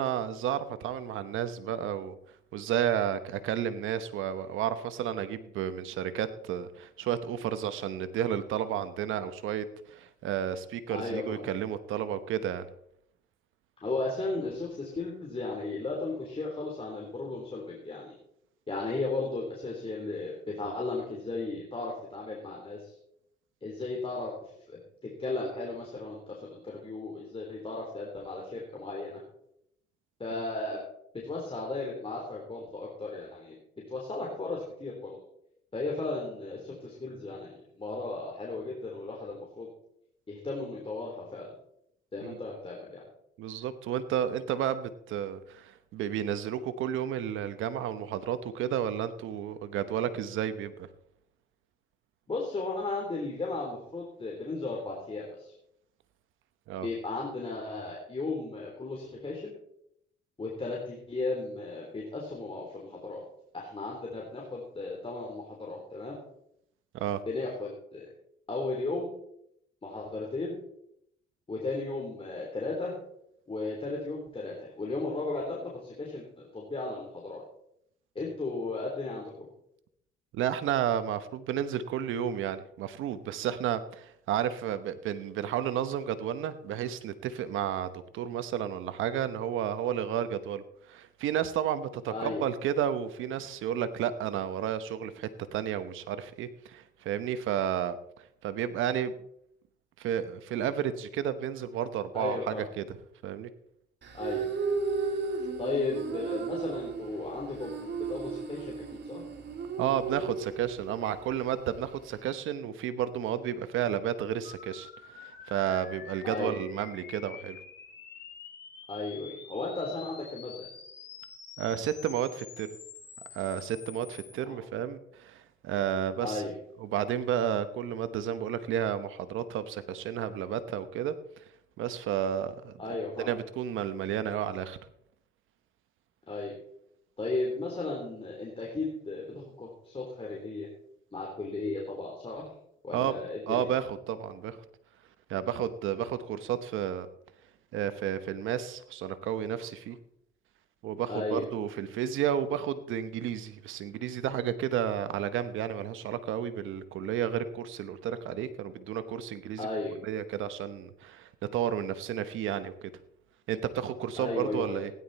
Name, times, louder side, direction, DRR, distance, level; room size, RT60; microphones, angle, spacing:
voice 1, 0.0-2.1 2.5-12.7 42.2-42.4 43.4-50.9 56.7-56.9 66.9-67.2 80.3-98.0 98.4-99.1 100.0-102.8 103.2-103.5 109.8-114.9 115.2-117.6 121.6-122.7 123.3-126.5 126.8-131.2 131.8-132.7 133.2-134.8 142.9-143.2 143.5-144.6 145.3-147.1 147.7-150.0 150.8-159.7 160.0-162.7 163.5-164.9, right 10 dB, 85° right, 12 dB, 1.0 m, -32 dB
voice 2, 10.9-11.5 13.8-18.1 18.7-22.9 23.6-29.2 30.2-30.8 31.1-33.5 33.9-35.2 35.7-39.7 40.3-41.5 42.1-43.0 52.3-55.5 56.8-59.5 60.4-63.2 63.5-66.2 67.3-68.1 68.5-69.1 69.8-70.5 71.5-72.9 73.5-77.4 78.2-79.3 92.1-92.4 102.1-102.6 104.1-104.5 105.6-108.7 109.1-109.2 116.2-116.6 118.9-120.7 124.4-124.5 126.2-126.5 132.8-133.3 136.3-136.5 137.2-140.7 141.1-142.5 142.8-143.7 151.1-151.5 159.6-160.0 164.2-164.8, left 3 dB, 30° left, -2 dB, 3.6 m, -35 dB
sound 1, 104.0-112.2, right 4 dB, 60° right, 2.5 m, -35 dB
sound 2, 114.4-124.3, left 7 dB, 60° left, 3.0 m, -48 dB
16.5 x 11.0 x 4.2 m, 0.75 s
cardioid pair, 90°, 20 cm